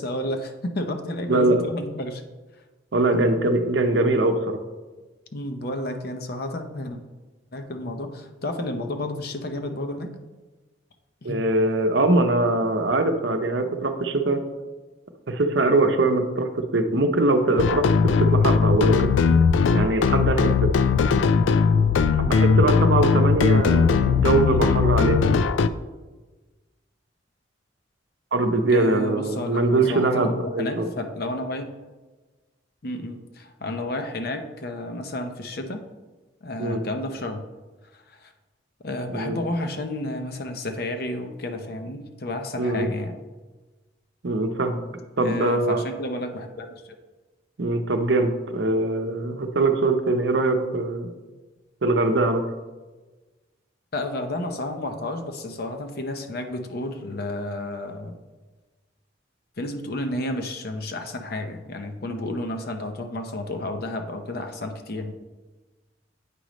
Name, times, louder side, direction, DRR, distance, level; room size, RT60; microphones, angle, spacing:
voice 1, 0.0-2.2 3.1-3.3 5.3-7.0 7.5-10.1 11.2-11.4 24.5-24.8 28.7-31.7 32.8-35.8 36.4-37.4 37.9-38.3 38.8-43.2 45.2-46.7 53.9-58.2 59.6-65.1, left 1 dB, 55° left, 6 dB, 0.7 m, -31 dB
voice 2, 1.3-1.6 2.9-4.6 11.2-14.4 15.3-17.9 18.2-19.1 19.7-20.7 21.8-25.4 28.3-30.9 36.6-36.8 39.1-39.4 42.6-42.9 44.2-44.8 45.2-45.8 47.6-51.1 51.8-52.5, right 2 dB, 65° right, 6 dB, 0.7 m, -22 dB
sound 1, 17.6-25.7, left 5 dB, 80° left, 0.3 m, -19 dB
8.4 x 3.1 x 5.0 m, 1.2 s
head